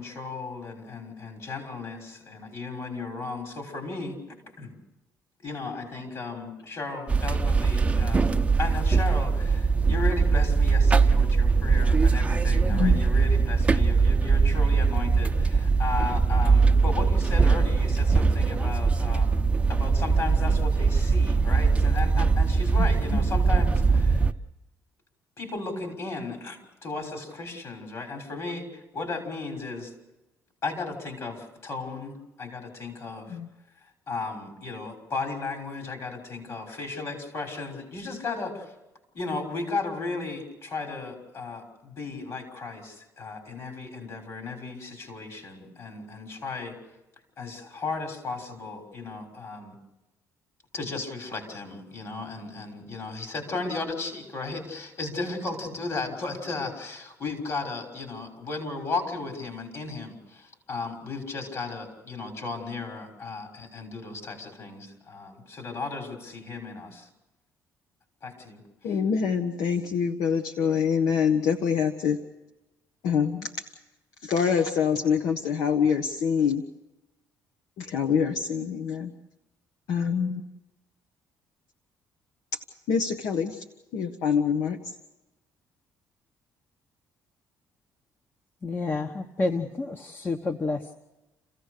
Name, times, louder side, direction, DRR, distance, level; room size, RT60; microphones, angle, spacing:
voice 1, 0.0-4.2 4.5-4.7 5.4-24.3 25.4-29.9 30.6-33.4 34.1-38.7 39.1-46.8 47.4-49.8 50.7-67.1 68.2-69.0, left 3 dB, 50° left, 4 dB, 6.0 m, -35 dB
sound 1, 7.1-24.3, right 4 dB, 20° right, 0.8 m, -21 dB
voice 2, 12.7-13.0 22.8-23.2 33.3-33.5 68.8-72.2 73.0-73.5 74.2-76.6 77.8-79.1 79.9-80.4 82.9-83.6 83.9-84.8, left 6 dB, 80° left, 5 dB, 1.3 m, -25 dB
voice 3, 88.6-91.0, left 3 dB, 30° left, 5 dB, 1.2 m, -29 dB
29.0 x 16.0 x 6.7 m, 0.99 s
cardioid pair, 95°, 7 cm